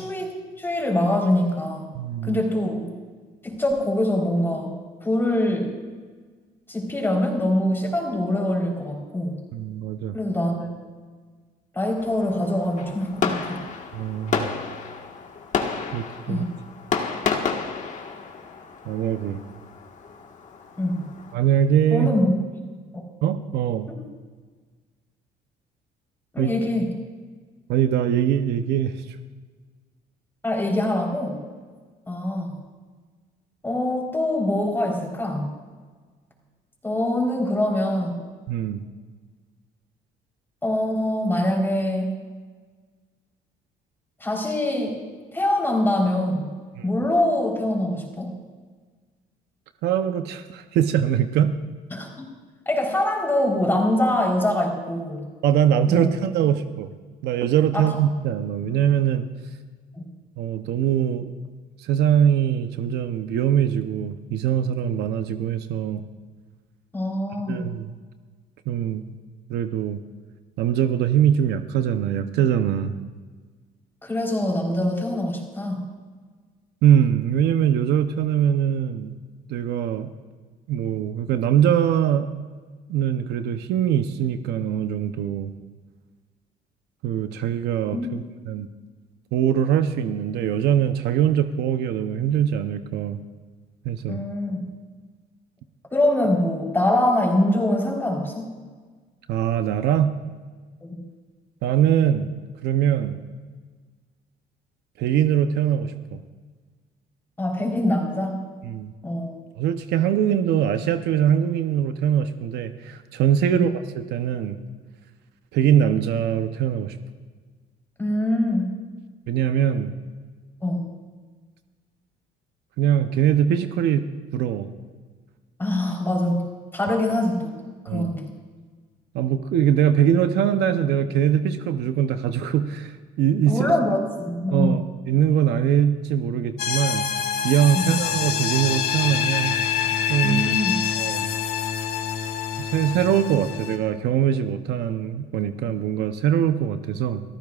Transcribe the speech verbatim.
추위, 추위를 막아주니까. 근데 또 직접 거기서 뭔가 불을 지피려면 너무 시간도 오래 걸릴 것 같고. 음, 맞아. 그래서 나는 라이터를 가져가면 좋을 것 같아. 음, 그렇지. 응. 만약에, 응. 만약에, 너는 뭐, 어? 어? 어. 아니, 아니, 얘기해. 아니, 나 얘기, 얘기해줘. 아, 얘기하라고? 아, 어, 또 뭐가 있을까? 너는 그러면, 음, 어, 만약에 다시 태어난다면 음. 뭘로 태어나고 싶어? 사람으로 태어나야 되지 않을까? 아니, 그러니까 사람도 뭐 남자, 여자가 있고, 아, 난 남자로 뭐, 태어나고 싶어. 나 여자로 아, 태어나고 싶지 다, 않아. 왜냐면은, 어, 너무 세상이 점점 위험해지고, 이상한 사람 많아지고 해서, 어, 나는 좀, 그래도, 남자보다 힘이 좀 약하잖아. 약자잖아. 그래서 남자로 태어나고 싶다? 음, 왜냐면 여자로 태어나면은 내가 뭐, 그러니까 남자는 그래도 힘이 있으니까 어느 정도 그 자기가 어떻게 음, 보면 보호를 할 수 있는데 여자는 자기 혼자 보호하기가 너무 힘들지 않을까 해서. 음. 그러면 뭐, 나라나 인종은 상관없어? 아, 나라? 나는 그러면 백인으로 태어나고 싶어. 아, 백인 남자? 음. 어, 솔직히 한국인도 아시아 쪽에서 한국인으로 태어나고 싶은데 전 세계로 음, 봤을 때는 백인 남자로 태어나고 싶어. 음, 왜냐하면 어. 그냥 걔네들 피지컬이 부러워. 아, 맞아. 다르긴 하지, 또. 어. 그런 게. 아, 뭐, 그, 이게 내가 백인으로 태어난다 해서 내가 걔네들 피지컬 무조건 다 가지고 이- 아, 있을 물론 수, 그렇지. 음. 어, 있는 건 아닐지 모르겠지만, 이왕 태어나는 거 백인으로 태어나면 좀, 음. 어, 새, 새로울 것 같아. 내가 경험하지 못한 거니까 뭔가 새로울 것 같아서.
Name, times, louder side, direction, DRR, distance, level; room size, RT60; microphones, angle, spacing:
voice 1, 0.0-1.9 2.2-2.9 3.4-5.7 6.7-9.4 10.1-10.8 11.7-13.6 16.3-16.5 20.8-21.1 21.9-22.3 22.9-23.0 23.9-24.0 26.3-26.9 30.4-31.4 32.1-32.5 33.6-35.6 36.8-38.2 40.6-42.1 44.2-45.0 45.3-46.5 46.8-48.3 51.9-52.1 52.7-55.3 55.9-56.1 57.7-57.9 60.0-60.1 66.9-67.7 74.0-75.8 87.9-88.3 94.1-94.7 95.9-98.5 100.8-101.0 107.4-108.4 109.0-109.3 113.5-113.6 118.0-118.8 120.6-120.9 125.6-127.5 127.8-128.3 133.5-134.8 137.7-138.0 140.2-140.7, left 1 dB, 15° left, 0 dB, 3.9 m, -24 dB
voice 2, 1.9-2.4 9.5-10.1 13.9-14.5 15.9-16.5 18.9-19.4 21.3-22.1 23.2-23.9 26.4-26.5 27.7-28.9 38.5-38.8 49.8-51.6 55.4-56.9 57.2-59.3 60.4-61.3 61.8-66.0 67.5-67.9 68.7-69.2 69.5-70.0 70.6-72.9 76.8-79.2 79.5-80.1 80.7-82.3 82.9-85.5 87.0-88.7 89.3-93.2 93.8-94.2 99.3-100.1 101.6-102.3 102.6-103.2 105.0-106.2 108.6-108.9 109.6-114.6 115.5-117.0 119.3-119.9 122.8-124.1 124.3-124.7 127.9-128.1 129.1-133.8 134.5-137.1 137.4-139.6 140.1-140.6 141.0-141.4 142.6-147.2, right 9 dB, 80° right, 9 dB, 0.8 m, -22 dB
Fireworks, 12.0-21.3, left 5 dB, 45° left, 1.5 m, -31 dB
sound 1, 136.6-143.8, left 8 dB, 70° left, 1.5 m, -26 dB
29.5 x 14.0 x 2.4 m, 1.5 s
cardioid pair, 110°, 17 cm